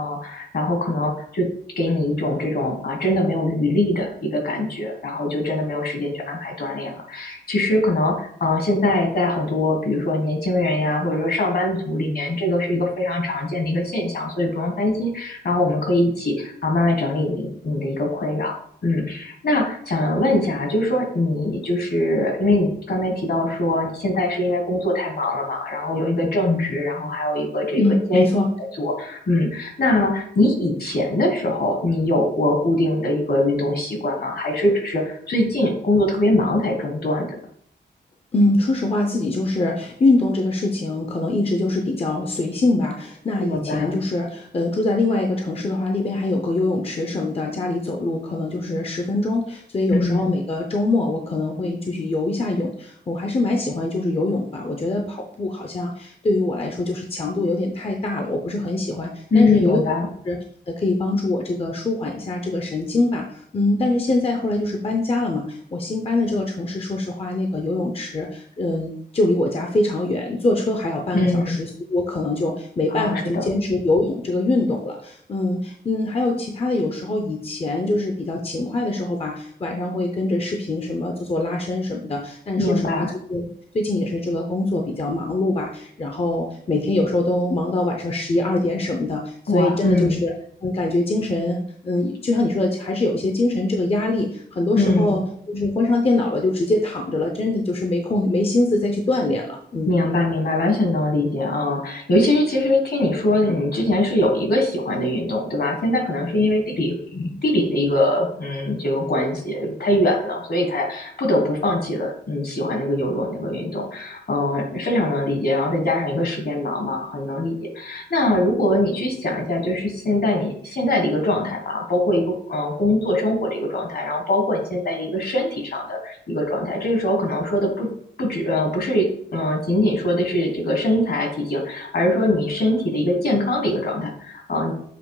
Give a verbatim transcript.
然后可能就给你一种这种啊真的没有余力的一个感觉，然后就真的没有时间去安排锻炼了。其实可能呃现在在很多比如说年轻人呀，或者说上班族里面，这个是一个非常常见的一个现象，所以不用担心。然后我们可以一起啊慢慢整理你你的一个困扰。嗯，那想问一下，就是说你就是因为你刚才提到说你现在是因为工作太忙了嘛，然后有一个正职，然后还有一个这个嗯，兼职没错。在做。嗯，那你以前的时候，你有过固定的一个运动习惯吗？还是只是最近工作特别忙才中断的呢？嗯，说实话，自己就是运动这个事情，可能一直就是比较随性吧。那以明白。前就是，呃，住在另外一个城市的话，那边还有个游泳池什么的，家里走路可能就是十分钟，所以有时候嗯，每个周末我可能会就去游一下泳。我还是蛮喜欢就是游泳吧，我觉得跑步好像对于我来说就是强度有点太大了，我不是很喜欢。但是嗯，游泳明白。是呃可以帮助我这个舒缓一下这个神经吧。嗯，但是现在后来就是搬家了嘛，我新搬的这个城市，说实话，那个游泳池，嗯，就离我家非常远，坐车还要半个小时，嗯，所以我可能就没办啊，法是的。去坚持游泳这个运动了。嗯嗯，还有其他的，有时候以前就是比较勤快的时候吧，晚上会跟着视频什么做做拉伸什么的。但是说实话，最明白。近最近也是这个工作比较忙碌吧，然后每天有时候都忙到晚上十一二点什么的，所以哇，真的就是，嗯，嗯，感觉精神嗯，就像你说的，还是有一些精神这个压力，很多时嗯。候就是关上电脑了，就直接躺着了，真的就是没空没心思再去锻炼了，嗯。明白明白，完全能理解啊。尤其是其实听你说你之前是有一个喜欢的运动，对吧？现在可能是因为地理地理的一个嗯这个关系太远了，所以才不得不放弃了嗯喜欢那个游泳那个运动。嗯，非常能理解。然后再加上一个时间忙嘛，很能理解。那如果你去想一下，就是现在你现在的一个状态吧，包括一个嗯工作生活的一个状态，然后包括你现在一个身体上的一个状态。这个时候可能说的不不止呃不是嗯、呃仅仅说的是这个身材体型，而是说你身体的一个健康的一个状态。啊、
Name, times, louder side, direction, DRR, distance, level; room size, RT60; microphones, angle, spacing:
voice 1, 0.0-1.5 1.8-18.5 18.8-28.2 28.8-37.3 43.4-43.9 49.9-50.3 59.3-60.1 71.1-71.6 72.9-73.4 82.6-83.1 89.5-90.2 94.7-95.3 99.9-127.9 128.2-129.1 129.3-134.7, left 1 dB, 60° left, 2 dB, 1.5 m, -22 dB
voice 2, 27.8-28.5 38.3-59.8 60.3-60.4 60.7-83.5 83.7-90.3 90.6-95.2 95.5-99.9, left 2 dB, 35° left, 2 dB, 0.6 m, -23 dB
7.7 x 2.9 x 4.8 m, 0.64 s
wide cardioid pair, 165°, 18 cm